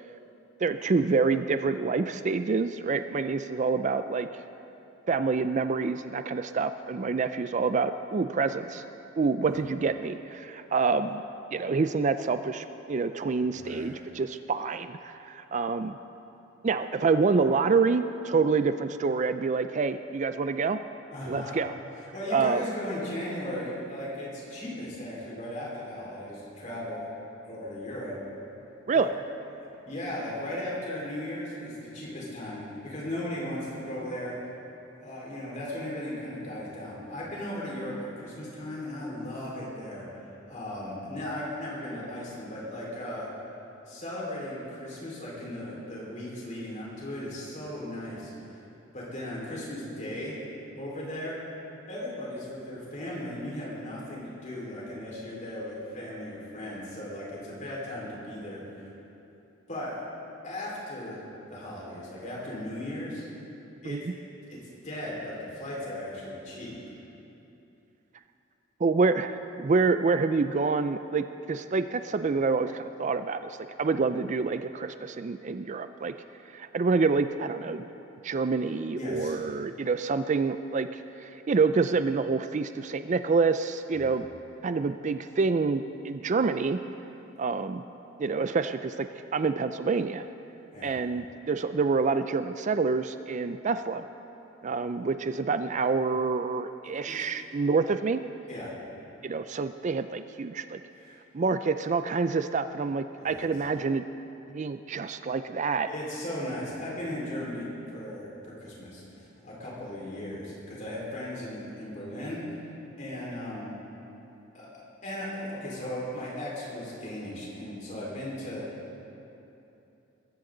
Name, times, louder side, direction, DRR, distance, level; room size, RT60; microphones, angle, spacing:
voice 1, 0.6-4.3 5.1-8.8 9.2-11.2 11.5-16.0 16.6-20.8 21.3-21.7 22.3-22.6 28.9-29.1 63.8-64.1 68.8-76.1 76.5-77.9 78.2-80.9 81.2-84.3 84.6-86.8 87.4-87.8 88.2-90.2 90.8-94.1 94.6-98.2 99.2-100.8 101.3-104.0 104.5-105.9, right 4 dB, 40° right, 10 dB, 0.4 m, -27 dB
voice 2, 13.5-13.9 21.1-21.6 22.1-27.0 27.4-28.2 28.9-29.0 29.8-34.3 35.0-40.0 40.4-43.3 43.9-48.3 48.9-50.3 50.7-51.4 51.9-58.6 59.7-59.9 60.4-61.2 61.5-63.2 63.8-64.0 64.5-64.6 64.8-66.8 79.0-79.4 83.9-84.1 90.7-90.9 97.0-97.3 98.5-98.7 101.0-101.1 103.2-103.4 105.9-108.3 108.6-112.4 113.0-113.7 114.5-118.7, left 1 dB, 40° left, -5 dB, 4.4 m, -37 dB
21.0 x 14.5 x 3.9 m, 2.9 s
head